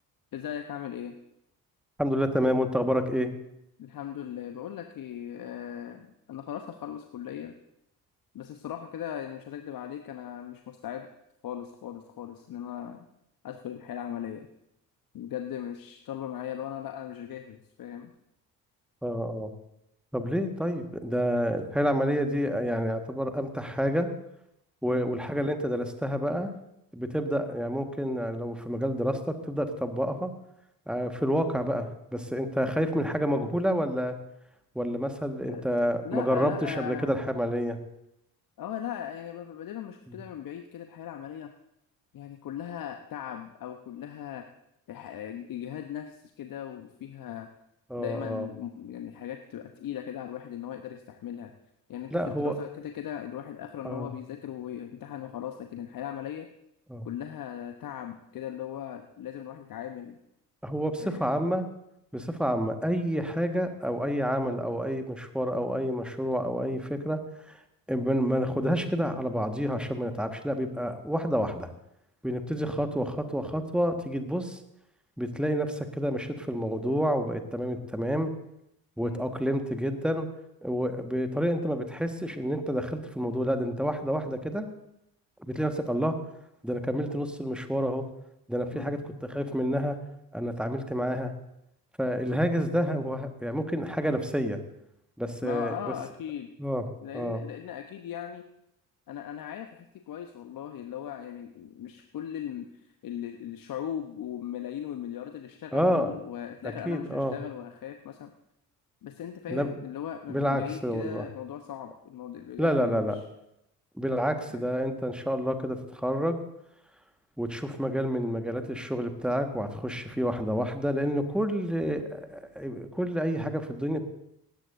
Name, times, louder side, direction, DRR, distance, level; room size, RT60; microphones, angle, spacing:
voice 1, 0.3-1.1 3.8-7.5 8.3-11.1 11.4-13.1 13.4-14.5 15.1-18.1 24.9-25.0 35.4-35.6 36.0-37.2 38.6-41.5 42.1-44.5 44.9-47.5 48.0-51.5 51.9-56.5 57.0-60.2 61.0-61.3 79.0-79.2 88.7-88.9 92.2-92.4 95.4-96.5 97.0-98.4 99.1-108.3 109.0-113.2 114.5-114.6, left 10 dB, 45° left, 7 dB, 1.0 m, -38 dB
voice 2, 2.0-3.3 19.0-19.5 20.1-24.1 24.8-26.5 26.9-30.3 30.9-34.2 34.7-37.8 40.1-40.2 47.9-48.5 52.1-52.6 53.8-54.1 56.9-57.1 60.6-61.7 62.1-67.2 67.5-67.6 67.9-71.7 72.2-74.6 75.2-78.3 79.0-80.3 80.6-84.7 85.5-86.2 86.6-88.1 88.5-90.0 90.3-91.3 92.0-94.6 95.2-95.9 96.6-96.8 97.1-97.4 105.7-106.1 106.6-107.4 109.5-109.7 110.3-111.2 112.6-113.1 114.0-116.4 117.4-124.0, equal, ahead, 7 dB, 1.6 m, -29 dB
18.5 x 16.5 x 2.7 m, 0.81 s
figure-of-eight pair, 45°, 49 cm